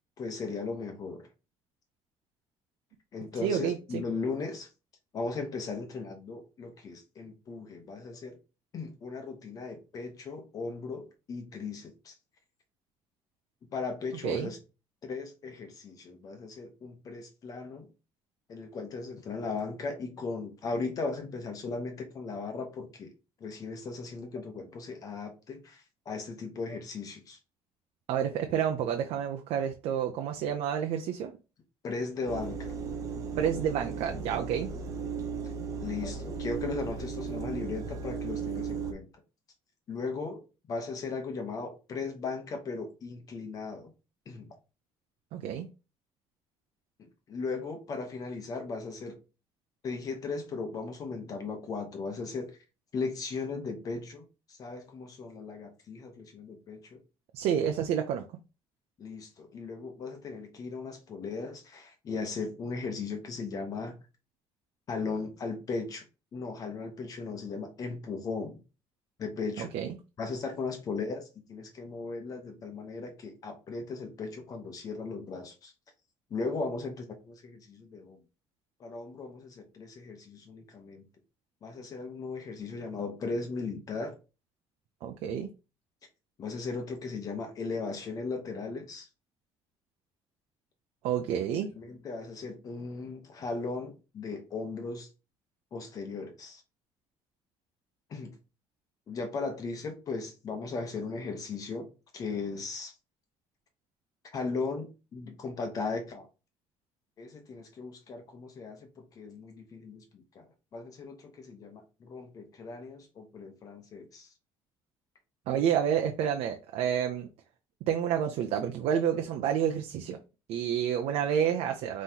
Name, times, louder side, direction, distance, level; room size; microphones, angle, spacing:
voice 1, 0.2-1.3 3.1-4.7 5.1-8.4 8.7-12.1 13.7-14.6 15.0-17.9 18.5-23.1 23.4-27.4 31.8-32.7 35.8-39.1 39.9-40.4 40.7-43.9 44.3-44.5 47.3-49.1 49.8-52.6 52.9-57.0 59.0-63.9 64.9-66.0 66.3-68.6 69.2-69.7 70.2-75.7 76.3-78.2 78.8-81.0 81.6-84.2 86.4-89.1 91.7-95.1 95.7-96.6 98.1-98.3 99.1-101.9 102.1-102.9 104.3-106.3 107.2-114.3, left 4 dB, 35° left, 0.9 m, -37 dB
voice 2, 3.4-4.0 14.2-14.5 28.1-31.3 33.4-34.7 45.3-45.7 57.3-58.2 69.6-69.9 85.0-85.5 91.0-91.7 115.5-117.3 117.9-120.2 120.5-122.0, right 8 dB, 80° right, 0.6 m, -29 dB
sound 1, 32.3-38.9, right 5 dB, 30° right, 0.7 m, -36 dB
5.4 x 3.1 x 2.8 m
cardioid pair, 170°, 10 cm